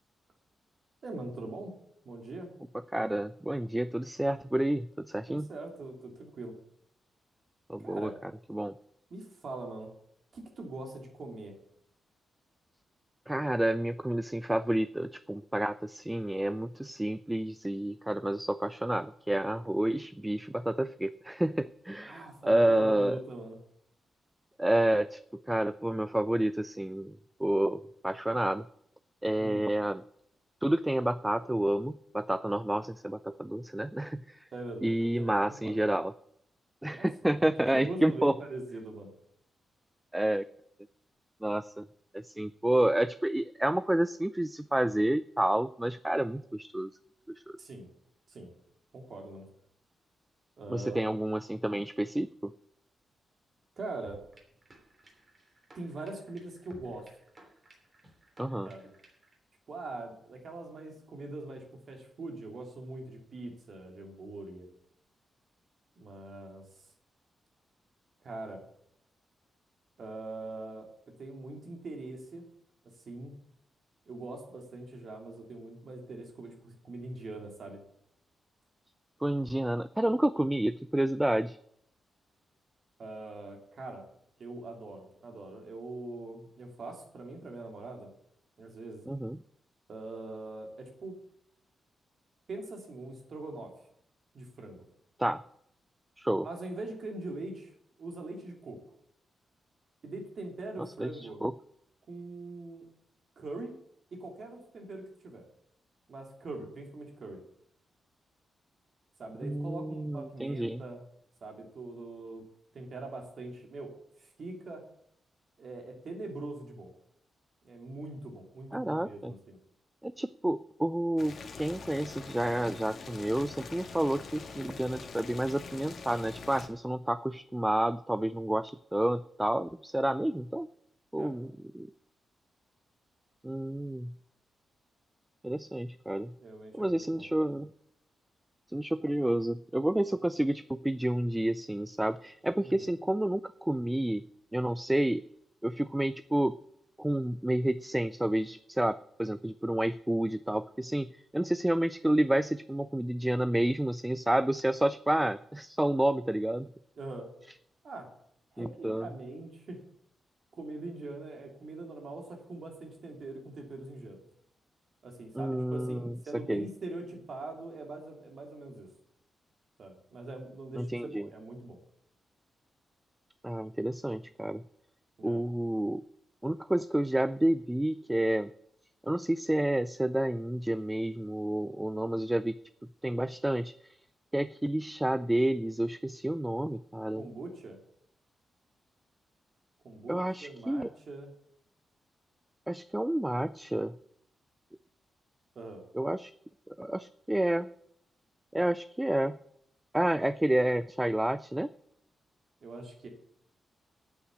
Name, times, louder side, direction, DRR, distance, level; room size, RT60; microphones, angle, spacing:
voice 1, 1.0-1.7 2.0-2.5 5.3-6.6 7.8-8.1 9.1-9.9 10.3-11.5 22.0-23.6 29.4-29.7 34.5-35.8 36.9-39.1 47.6-47.9 48.3-48.5 48.9-49.5 50.6-51.2 53.8-54.2 55.7-57.1 58.6-58.9 59.7-64.7 66.0-66.9 68.2-68.6 70.0-70.9 71.2-72.4 73.0-73.4 74.0-77.8 83.0-84.0 84.4-88.1 88.6-89.0 89.9-91.2 92.5-93.7 94.3-94.8 96.4-97.7 98.0-98.8 100.0-101.4 102.1-102.9 103.4-103.8 104.1-105.4 106.1-107.4 109.2-111.0 111.4-112.4 112.7-113.9 114.2-114.8 115.6-116.9 117.6-119.6 131.2-131.3 136.4-137.3 142.6-142.8 157.0-157.3 157.8-158.1 158.5-159.8 160.5-164.2 165.0-168.9 169.8-171.8 175.2-175.4 187.1-187.8 189.8-191.3 195.5-195.8 202.6-203.1, right 2 dB, 50° right, 2 dB, 3.1 m, -42 dB
voice 2, 2.9-5.5 7.7-8.1 8.5-8.7 13.3-23.2 24.6-28.7 29.2-30.0 30.6-34.4 34.8-36.1 36.8-38.4 40.1-40.5 41.4-41.9 42.1-46.9 47.3-47.6 50.7-52.5 58.4-58.7 79.2-81.6 89.1-89.4 95.2-95.4 96.2-96.5 101.0-101.5 109.4-110.8 118.7-119.3 120.0-130.7 131.1-131.9 133.4-134.1 135.4-136.3 136.7-137.7 138.7-144.2 144.5-145.2 145.6-146.6 147.0-156.7 158.6-159.1 165.3-166.1 166.5-166.7 170.8-171.3 173.4-174.6 175.2-176.0 176.4-178.5 179.0-182.6 183.0-184.0 184.3-187.2 190.1-190.9 192.7-193.9 195.9-196.3 196.7-197.7 198.5-199.4 199.9-201.7, right 1 dB, 5° right, 15 dB, 0.3 m, -30 dB
sound 1, 54.0-59.4, right 1 dB, 30° right, 3.1 m, -58 dB
Boiling, 121.2-126.7, left 5 dB, 55° left, 1.7 m, -44 dB
8.7 x 8.1 x 8.5 m, 0.70 s
wide cardioid pair, 130°, 0 cm